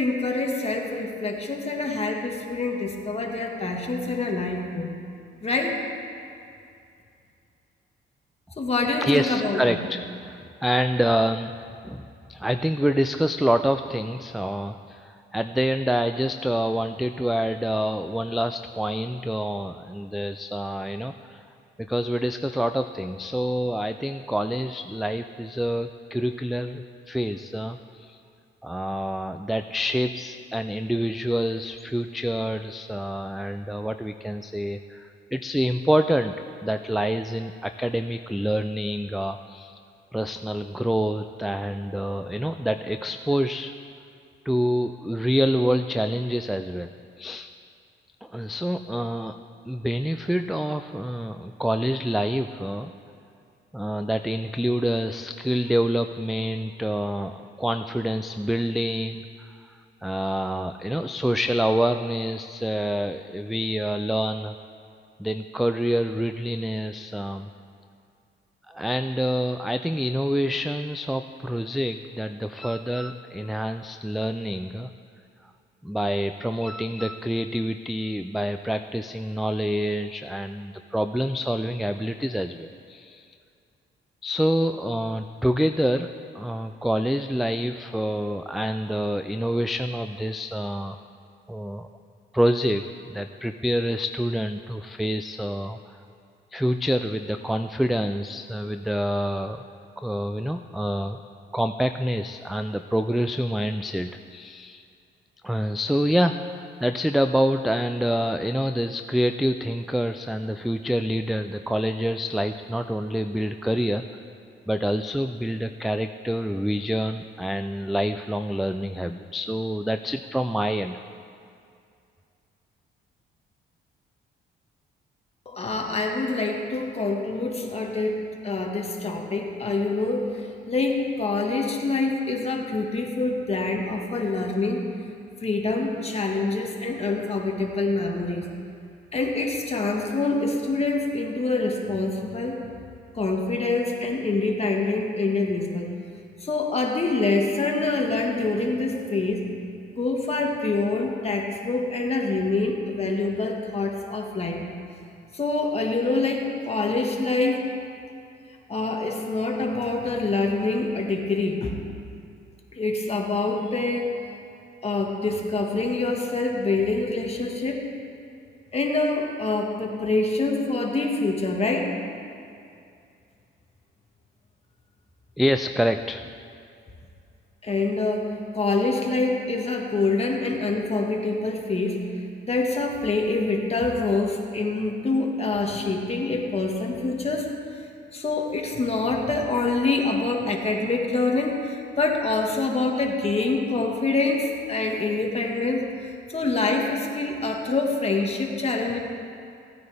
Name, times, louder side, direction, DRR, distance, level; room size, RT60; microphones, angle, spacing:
voice 1, 0.0-4.9 5.4-5.8 8.6-9.8 125.4-134.8 135.4-138.5 139.1-142.6 143.1-145.9 146.4-149.5 150.0-154.6 155.3-157.6 158.7-161.8 162.7-164.2 164.8-167.9 168.7-171.9 177.6-182.0 182.5-187.8 188.1-199.0, left 3 dB, 30° left, 1 dB, 1.6 m, -26 dB
voice 2, 9.0-11.6 11.8-21.4 21.9-28.2 28.6-36.3 36.6-39.8 40.1-43.7 44.5-46.9 47.2-47.5 48.2-49.3 49.7-52.9 53.7-59.5 60.0-64.5 65.2-67.5 68.7-74.9 75.8-83.3 84.2-86.1 86.3-91.0 91.5-91.9 92.3-96.0 96.5-99.6 100.0-101.2 101.5-104.8 105.4-114.0 114.7-121.0 175.4-176.3, equal, ahead, 8 dB, 0.3 m, -27 dB
16.5 x 9.4 x 3.5 m, 2.4 s
cardioid pair, 90°, 20 cm